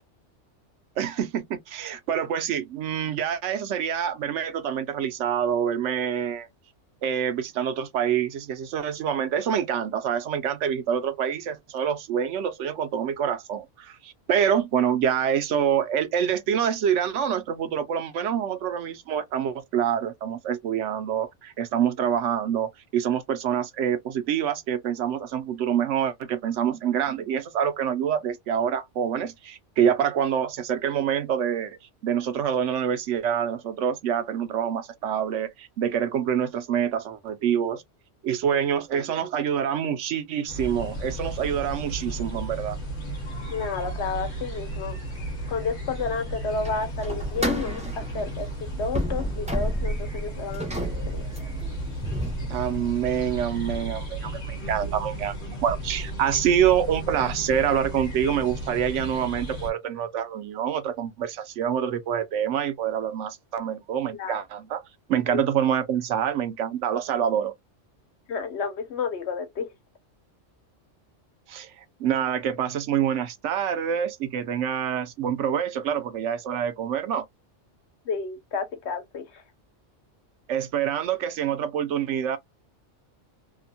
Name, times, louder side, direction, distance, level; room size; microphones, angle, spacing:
voice 1, 1.0-6.5 7.0-37.8 38.2-42.8 52.5-55.3 55.6-64.8 65.1-67.5 71.5-77.3 80.5-82.4, right 9 dB, 75° right, 0.9 m, -26 dB
sound 1, 40.5-59.7, right 1 dB, 40° left, 1.0 m, -34 dB
voice 2, 43.5-45.0 45.5-51.2 64.2-64.4 65.3-65.4 68.3-69.7 78.1-79.2, left 5 dB, 65° left, 1.0 m, -31 dB
sound 2, 46.5-52.9, equal, 10° right, 0.5 m, -32 dB
2.8 x 2.2 x 2.6 m
omnidirectional pair, 1.3 m